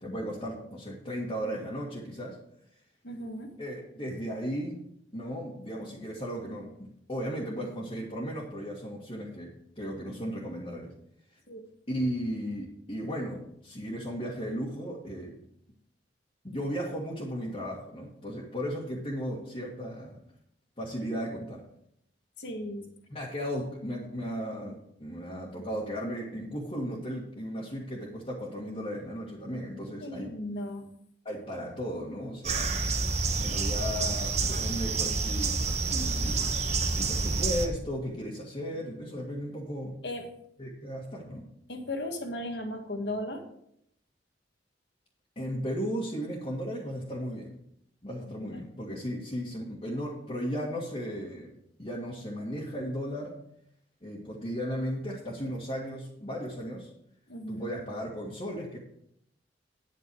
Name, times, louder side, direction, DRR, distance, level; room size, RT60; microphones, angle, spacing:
voice 1, 0.0-2.4 3.6-4.8 5.1-10.9 11.3-11.4 11.9-15.4 16.4-20.2 20.8-21.6 23.1-30.3 31.2-32.7 33.4-36.6 36.9-40.0 40.6-41.5 45.4-47.5 48.0-51.5 51.8-53.3 54.0-56.9 57.5-58.8, equal, 35° left, -6 dB, 1.9 m, -35 dB
voice 2, 3.0-3.5 11.5-11.6 22.4-22.9 30.0-30.9 40.0-40.3 41.7-43.4 48.3-48.6 57.3-57.7, left 1 dB, 65° left, 4 dB, 1.7 m, -36 dB
sound 1, 32.4-37.7, right 3 dB, 40° right, 1.0 m, -28 dB
9.6 x 8.7 x 4.7 m, 0.72 s
head